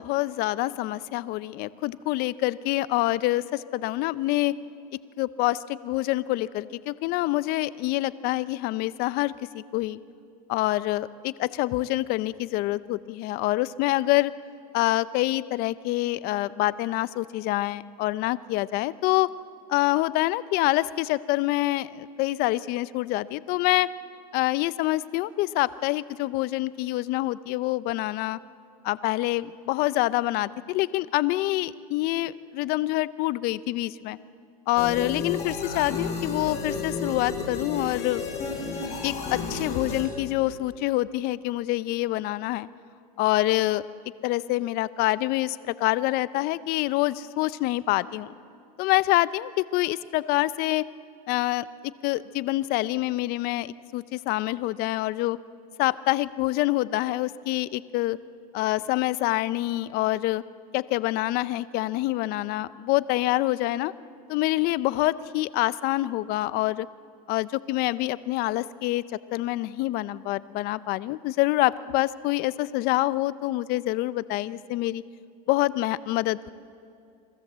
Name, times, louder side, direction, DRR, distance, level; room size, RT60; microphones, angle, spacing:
voice 1, 0.0-4.6 5.2-10.0 10.5-14.3 14.7-19.3 19.7-23.9 24.3-28.4 28.8-34.2 34.7-38.2 39.0-42.7 43.2-43.8 44.2-48.3 48.8-50.8 51.3-55.4 55.8-58.2 58.5-60.4 60.7-63.9 64.3-66.9 67.3-69.0 69.3-75.0 75.5-76.5, left 17 dB, 50° left, 17 dB, 0.8 m, -26 dB
sound 1, 34.8-40.1, left 4 dB, 35° left, 7.8 m, -32 dB
29.0 x 22.0 x 7.5 m, 2.4 s
supercardioid pair, 115°, 20 cm